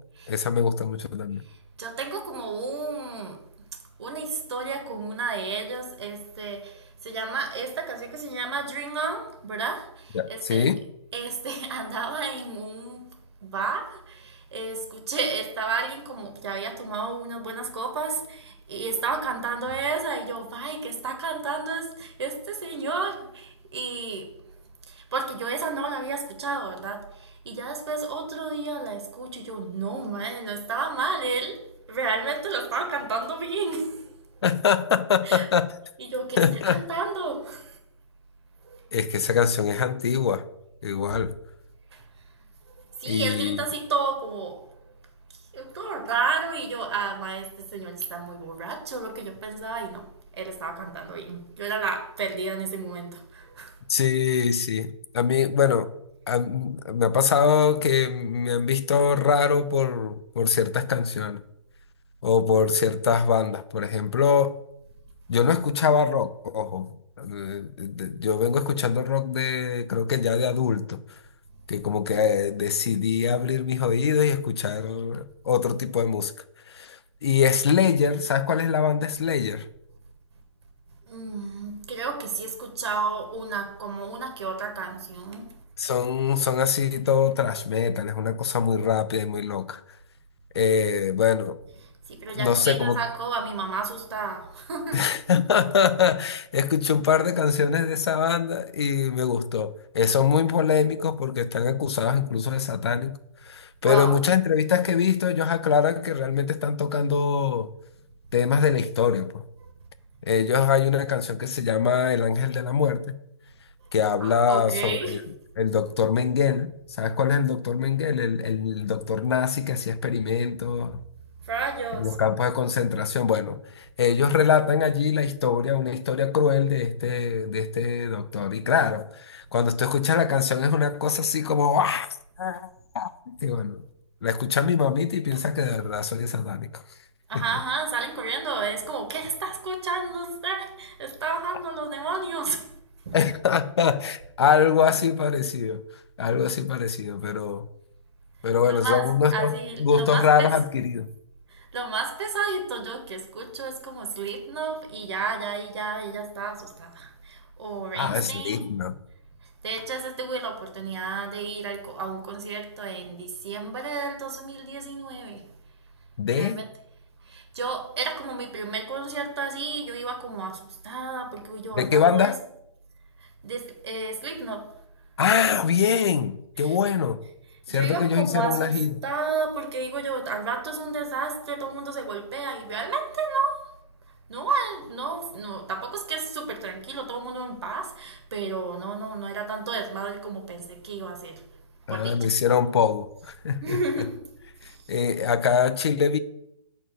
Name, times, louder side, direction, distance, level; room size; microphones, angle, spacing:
voice 1, 0.3-1.4 10.1-10.8 34.4-35.7 36.4-36.8 38.9-40.5 40.8-41.4 43.1-43.6 53.9-55.9 56.3-61.4 62.2-64.5 65.3-71.0 71.7-76.3 76.7-79.7 85.8-89.8 90.5-91.6 92.3-93.0 94.9-103.1 103.4-107.7 108.3-109.4 110.3-113.2 113.9-115.2 115.6-116.7 117.0-121.0 121.9-132.1 132.4-132.7 132.9-133.8 134.2-136.8 137.3-137.4 143.1-145.8 146.2-147.7 148.4-149.5 149.8-151.1 158.0-159.0 166.2-166.6 171.7-172.4 175.2-177.2 177.7-178.9 191.9-193.8 194.9-196.2, left 7 dB, 55° left, 0.6 m, -23 dB
voice 2, 1.8-3.4 4.0-10.7 11.1-24.3 24.9-34.0 35.2-35.5 36.0-37.8 38.6-38.8 41.9-42.0 42.9-44.6 45.5-53.7 81.1-85.6 92.1-95.0 103.8-104.1 114.2-115.2 121.5-122.2 135.3-135.5 137.3-142.7 143.0-143.2 148.6-150.5 151.5-158.7 159.6-165.4 166.3-166.7 167.3-172.3 173.4-174.7 176.6-176.8 177.7-183.7 184.3-191.4 191.9-192.3 193.6-194.3 194.6-194.8, right 4 dB, 55° right, 1.8 m, -31 dB
7.5 x 4.3 x 6.6 m
figure-of-eight pair, 140°, 17 cm